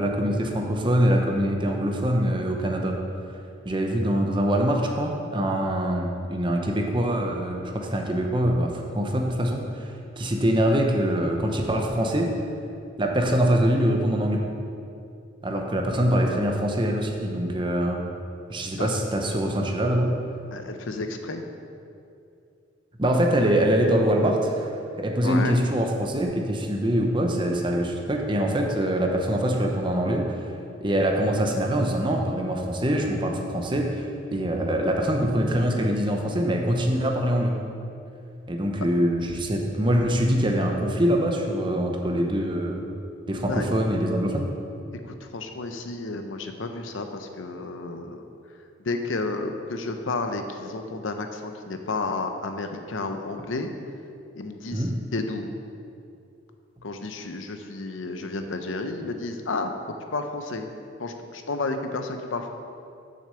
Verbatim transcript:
la communauté francophone et la communauté anglophone euh, au Canada. J'avais vu dans, dans un Walmart, je crois, un, une- un Québécois, euh, je crois que c'était un Québécois, euh, bah, francophone de toute façon, qui s'était énervé que euh, quand il parle français, la personne en face de lui lui répond en anglais. Alors que la personne parlait très bien français elle aussi. Donc euh, je sais pas si t'as ce ressenti-là. Là. Elle elle faisait exprès? Bah en fait, elle, est- elle allait dans le Walmart, elle posait une Ouais. question en français qui était filmée ou quoi, ça, ça allait sur TikTok, et en fait, euh, la personne en face lui répondait en anglais, et elle a commencé à s'énerver en disant non, parlez-moi français, je vous parle français, et euh, la personne comprenait très bien ce qu'elle lui disait en français, mais elle continuait à parler anglais. Et donc, Ah, euh, je sais, moi je me suis dit qu'il y avait un conflit là-bas sur, euh, entre les deux, euh, les ah, francophones et les anglophones. écoute, franchement, ici, euh, moi, j'ai pas vu ça parce que euh, dès que, que je parle et qu'ils entendent un accent qui n'est pas américain ou anglais, ils me disent t'es Mhm. d'où? Quand je dis je suis, je suis, je viens de l'Algérie, ils me disent ah, donc tu parles français. Quand je, je tombe avec une personne qui parle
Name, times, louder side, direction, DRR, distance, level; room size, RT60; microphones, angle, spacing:
voice 1, 0.0-2.9 3.7-12.3 13.0-14.4 15.4-18.0 18.5-20.1 23.0-24.7 25.0-30.4 30.8-37.5 38.5-42.9 43.3-44.5 54.7-54.9, equal, 25° right, 2 dB, 0.8 m, -24 dB
voice 2, 20.5-21.4 25.2-25.6 43.4-43.7 45.1-48.2 48.8-53.7 54.4-55.5 56.8-59.7 60.1-60.7 61.0-62.5, left 3 dB, 80° left, 6 dB, 0.7 m, -31 dB
6.8 x 6.4 x 6.8 m, 2.5 s
head